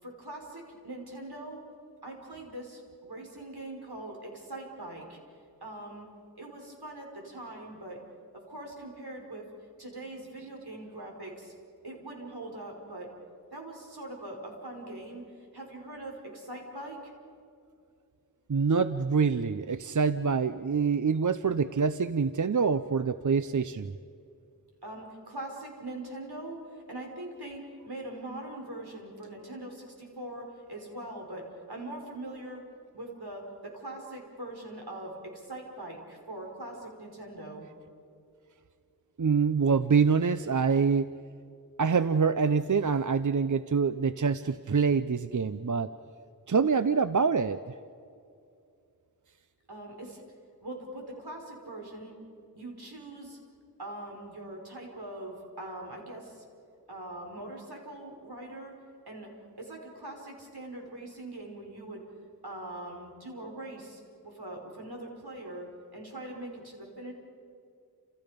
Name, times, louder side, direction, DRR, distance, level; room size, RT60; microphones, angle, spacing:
voice 1, 0.0-1.7 2.0-5.2 5.6-6.1 6.4-8.0 8.3-9.4 9.8-11.5 11.8-13.1 13.5-17.1 24.8-32.6 32.9-33.4 33.7-37.7 49.7-50.2 50.6-52.1 52.5-53.4 53.8-56.4 56.9-58.8 59.1-59.3 59.6-62.0 62.4-65.7 65.9-67.1, right 1 dB, 80° right, 0 dB, 5.5 m, -42 dB
voice 2, 18.5-23.9 39.2-41.2 41.8-45.9 46.5-47.7, right 5 dB, 50° right, 12 dB, 0.7 m, -26 dB
30.0 x 28.5 x 5.3 m, 2.4 s
wide cardioid pair, 50°, 38 cm